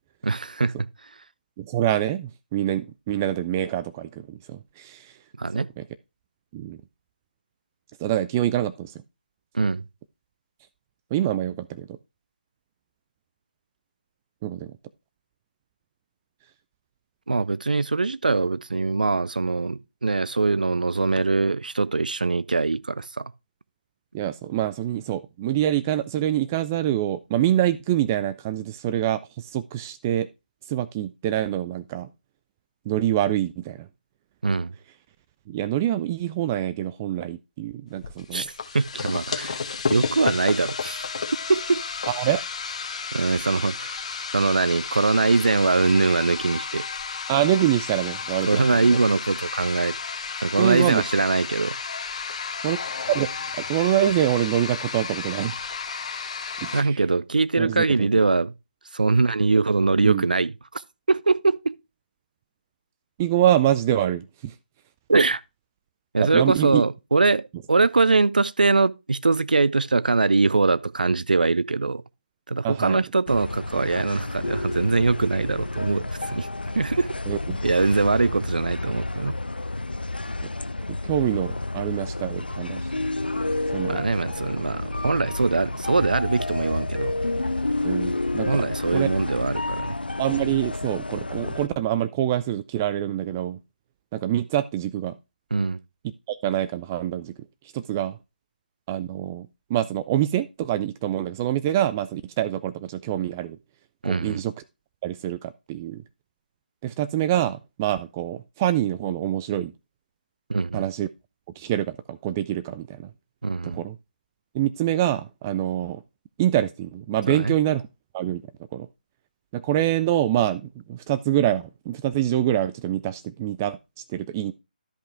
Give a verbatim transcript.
そう。それはね、みんな、みんなだってメーカーとか行くのに、そう。まあね。そう、やけ、うん。そう、だから基本行かなかったんですよ。うん。今はまあ良かったけど。よかったよかった。まあ別にそれ自体は別にまあそのね、そういうのを望める人と一緒に行きゃいいからさ。いや、そう、まあそれに、そう、無理やり行かな、それに行かざるを、まあみんな行くみたいな感じでそれが発足して、椿行ってないのなんか、ノリ悪いみたいな。うん。いや、ノリはいい方なんやけど、本来っていう、なんかその、まあ、よくはないだろあれう。うん、その、その何、コロナ以前はうんぬんは抜きにして。あ、抜きにしたらね、悪コくロナ以後のことを考え、コロナ以前は知らないけど。コロコロナ以前俺飲み会断ったことない。知らんけど、聞いてる限りでは、そんなに言うほどノリ良くないよ。以後はマジで悪い。いやそれこそ、俺、俺個人としての人付き合いとしてはかなりいい方だと感じてはいるけど、ただ他の人との関わり合いの中では全然良くないだろうと思う、普通に。いや、全然悪いことじゃないと思うけど。興味のあるなしかの話。まあね、まあ、そのまあ、本来そうである、そうであるべきとも言わんけど、うん、なんか本来そういうもんではあるからね。あんまり、そう、これ、これ多分あんまり口外すると嫌われるんだけど、なんかみっつあって軸が、うん。いっかかないかの判断軸。ひとつが、あの、まあそのお店とかに行くと思うんだけど、そのお店が、まあその行きたいところとかちょっと興味ある、こう飲食したりするかっていう。で、ふたつめが、まあこう、ファニーの方の面白い話を聞けるかとか、こうできるかみたいなところ。で、みっつめが、あの、インタレスティング。まあ勉強になるみたいなところ。これの、まあ、ふたつぐらいは、ふたつ以上ぐらいはちょっと満たして、満たしてるといい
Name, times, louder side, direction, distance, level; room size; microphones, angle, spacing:
voice 1, 0.2-0.7 5.4-5.7 9.5-9.8 17.3-23.3 34.4-34.7 38.3-38.5 38.7-39.6 39.9-41.1 41.5-41.8 43.1-44.0 44.3-46.8 48.5-50.0 50.4-51.8 56.7-58.5 58.9-60.8 61.1-61.7 65.1-65.4 66.1-72.0 72.5-76.5 76.7-77.1 77.6-79.4 83.9-87.1 88.5-90.0 95.5-95.8 104.0-104.4 110.5-110.8 113.4-113.8 117.3-117.6, right 3 dB, 60° right, 0.7 m, -22 dB
voice 2, 1.6-5.1 5.6-5.9 6.5-6.8 8.0-8.9 11.1-12.0 14.4-14.7 24.1-30.3 30.7-32.1 32.9-33.9 35.5-38.5 42.1-42.4 47.3-48.6 50.6-51.0 52.6-52.8 53.1-53.3 53.7-55.5 56.6-57.0 57.6-58.1 60.0-60.3 63.2-64.5 66.2-66.8 72.6-73.0 77.3-77.6 80.9-82.9 83.7-84.0 87.8-88.6 88.9-89.1 90.2-93.6 94.1-95.2 96.3-97.3 97.7-98.2 98.9-103.6 104.0-104.5 105.0-106.0 106.8-109.7 110.7-111.1 111.6-113.1 113.6-114.0 114.5-116.0 116.4-117.8 118.1-118.4 118.7-118.9 119.5-123.8 124.1-124.5, right 12 dB, 15° right, 0.4 m, -25 dB
sound 1, 38.0-56.8, left 5 dB, 40° left, 1.5 m, -32 dB
sound 2, 73.3-91.7, left 2 dB, 80° left, 0.4 m, -30 dB
13.0 x 5.5 x 3.4 m
figure-of-eight pair, 150°, 5 cm